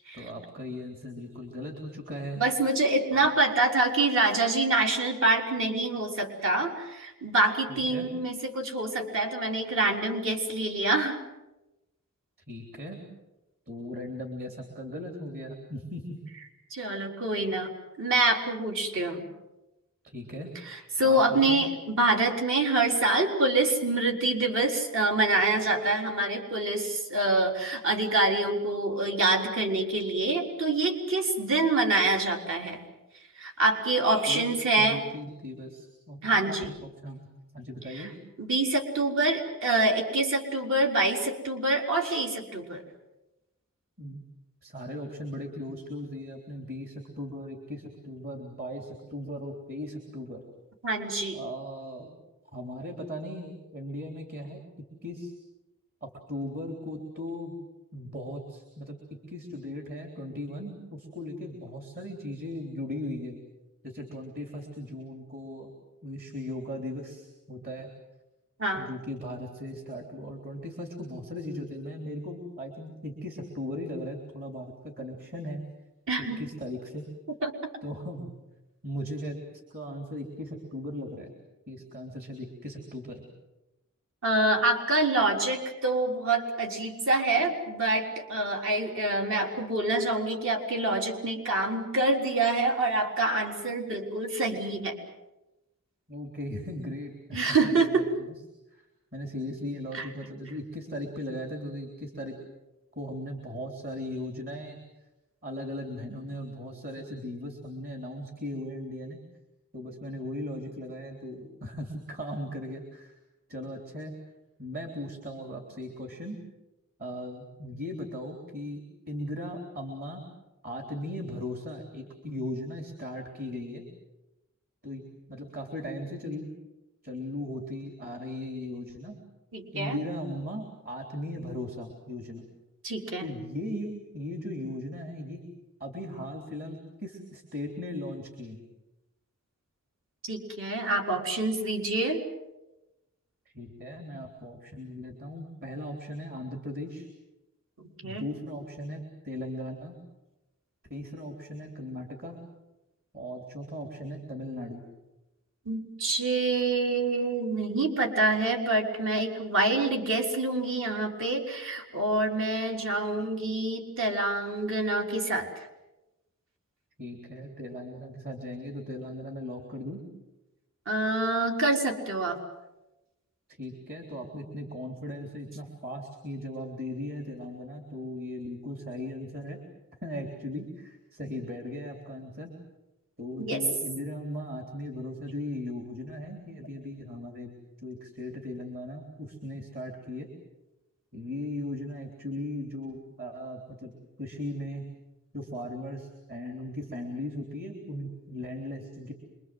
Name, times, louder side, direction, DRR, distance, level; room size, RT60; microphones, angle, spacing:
voice 1, 0.1-2.4 3.1-3.3 7.7-8.1 12.5-13.0 13.7-16.2 20.0-20.5 21.0-21.6 34.2-37.3 37.5-38.1 44.0-44.2 44.6-50.4 51.3-52.2 52.5-54.6 55.0-55.3 56.0-57.5 57.9-59.0 59.3-63.3 63.8-65.7 66.0-67.9 68.8-75.6 76.4-77.1 77.8-78.3 78.8-79.4 79.7-81.3 81.7-83.2 96.1-98.3 98.7-98.8 99.1-102.4 102.9-104.8 105.4-109.2 109.7-113.2 113.5-114.1 114.6-116.4 117.0-120.2 120.6-123.8 124.8-126.5 127.0-129.2 129.7-132.4 133.2-135.4 135.8-138.6 143.5-147.1 148.0-149.9 150.9-152.4 153.1-154.8 167.0-170.0 173.6-179.6 180.0-182.5 183.2-187.5 187.8-190.3 191.1-193.9 194.2-194.9 195.3-199.1, left 1 dB, 45° right, 3 dB, 3.5 m, -38 dB
voice 2, 2.4-11.2 16.7-19.2 20.7-32.8 33.4-35.0 36.2-36.7 37.9-38.1 38.4-42.8 50.8-51.4 68.6-68.9 76.1-76.4 77.4-77.5 84.2-94.9 97.3-98.0 99.9-100.1 129.5-130.0 132.8-133.3 140.3-142.2 148.0-148.3 155.7-165.5 170.9-172.4 183.4-183.6, right 2 dB, 60° right, 2 dB, 4.2 m, -26 dB
27.0 x 23.5 x 7.9 m, 0.99 s
head